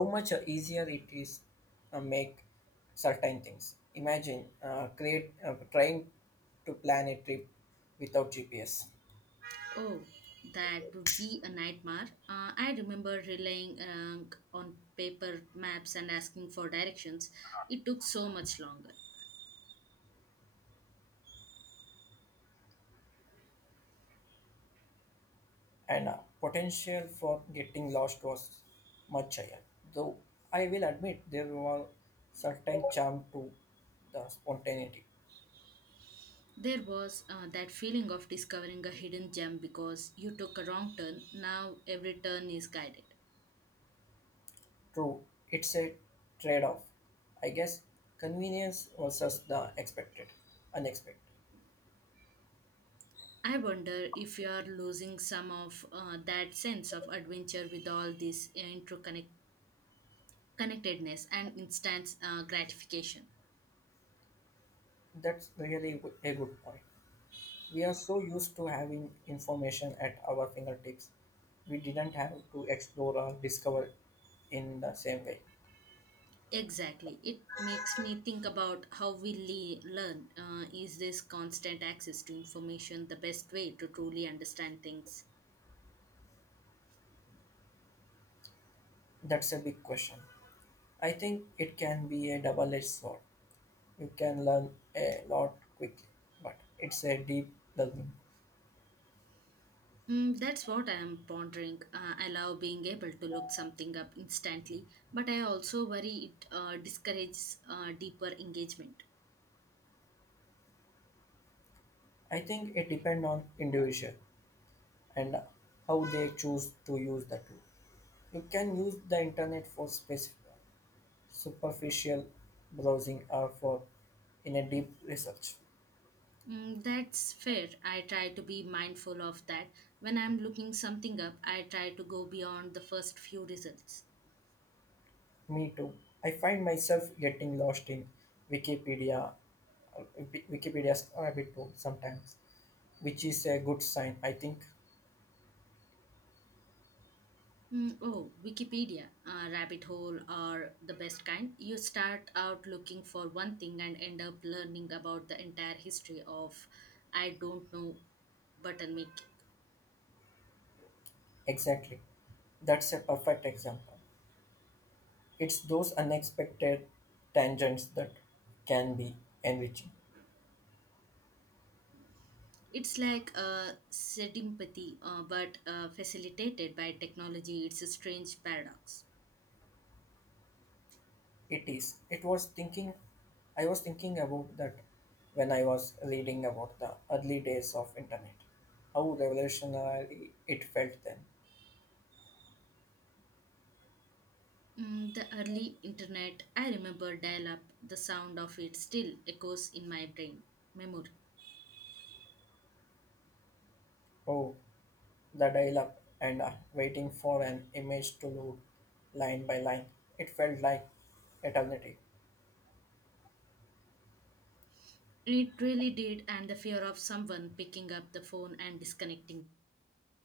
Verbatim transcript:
how much uh, easier it is uh, make certain things. Imagine uh, create uh, trying to plan a trip without G P S. Oh, that would be a nightmare. Uh, I remember relying uh, on paper maps and asking for directions. It took so much longer. And uh, potential for getting lost was much higher. Though I will admit there were certain charm to the spontaneity. There was uh, that feeling of discovering a hidden gem because you took a wrong turn. Now every turn is guided. True, it's a trade-off. I guess convenience versus the expected, unexpected. I wonder if you are losing some of uh, that sense of adventure with all this interconnectedness and instant uh, gratification. That's really go- a good point. We are so used to having information at our fingertips. We didn't have to explore or discover in the same way. Exactly. It makes me think about how we le- learn. Uh, is this constant access to information the best way to truly understand things? That's a big question. I think it can be a double-edged sword. You can learn a lot quickly, but it's a deep learning. Mm, that's what I am pondering. Uh, I love being able to look something up instantly, but I also worry it uh, discourages uh, deeper engagement. I think it depends on individual and how they choose to use the tool. You can use the internet for specific, superficial browsing or for in a deep research. Mm, that's fair. I try to be mindful of that. When I'm looking something up, I try to go beyond the first few results. Me too. I find myself getting lost in Wikipedia, uh, Wiki- Wikipedia's rabbit hole sometimes, which is a good sign, I think. Mm, oh, Wikipedia, uh, rabbit hole are the best kind. You start out looking for one thing and end up learning about the entire history of I don't know button making. Exactly. That's a perfect example. It's those unexpected tangents that can be enriching. It's like a serendipity, uh, but uh, facilitated by technology. It's a strange paradox. It is. It was thinking I was thinking about that when I was reading about the early days of internet. How revolutionary it felt then. Mm, the early internet, I remember dial up, the sound of it still echoes in my brain. Memory. Oh, the dial up and uh, waiting for an image to load line by line. It felt like eternity. It really did, and the fear of someone picking up the phone and disconnecting.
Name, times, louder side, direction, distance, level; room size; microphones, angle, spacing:
voice 1, 0.0-1.4 1.9-2.3 3.0-6.1 6.7-7.4 8.0-8.9 10.8-11.2 17.4-17.6 25.9-28.5 29.1-30.2 30.5-31.9 32.4-33.5 34.1-34.9 44.9-45.2 45.5-46.0 46.4-46.8 47.4-47.8 48.2-50.3 50.7-51.0 53.2-53.3 65.1-66.8 67.3-71.0 71.7-73.9 74.5-75.4 77.5-78.1 89.2-90.4 91.0-93.2 94.0-95.5 95.8-95.9 96.4-97.5 97.8-98.1 103.3-103.7 112.3-114.2 115.2-115.5 115.9-117.6 118.3-120.5 121.3-122.3 122.7-123.8 124.4-125.5 135.5-135.9 136.2-138.1 138.5-139.3 139.9-142.2 143.0-144.7 160.8-160.9 161.5-162.0 162.6-164.0 165.4-166.8 167.3-168.1 168.7-169.2 169.4-169.9 181.5-183.0 183.6-184.7 185.3-188.3 188.9-191.2 195.5-195.6 204.3-204.5 205.3-205.9 206.2-208.6 209.1-209.9 210.2-210.8 211.4-212.0, left 2 dB, 15° left, 0.6 m, -35 dB
voice 2, 9.4-19.8 21.3-22.1 28.9-29.0 35.3-43.0 53.4-59.3 60.6-63.3 67.3-67.8 75.9-76.0 76.5-85.2 100.1-108.9 126.5-134.0 147.7-158.0 158.6-159.3 170.1-170.3 171.9-172.1 172.7-179.0 191.6-191.7 192.1-192.4 194.8-200.4 200.7-201.1 201.4-202.3 214.8-215.0 215.3-219.4, right 5 dB, 55° right, 0.5 m, -39 dB
6.6 x 3.3 x 5.1 m
head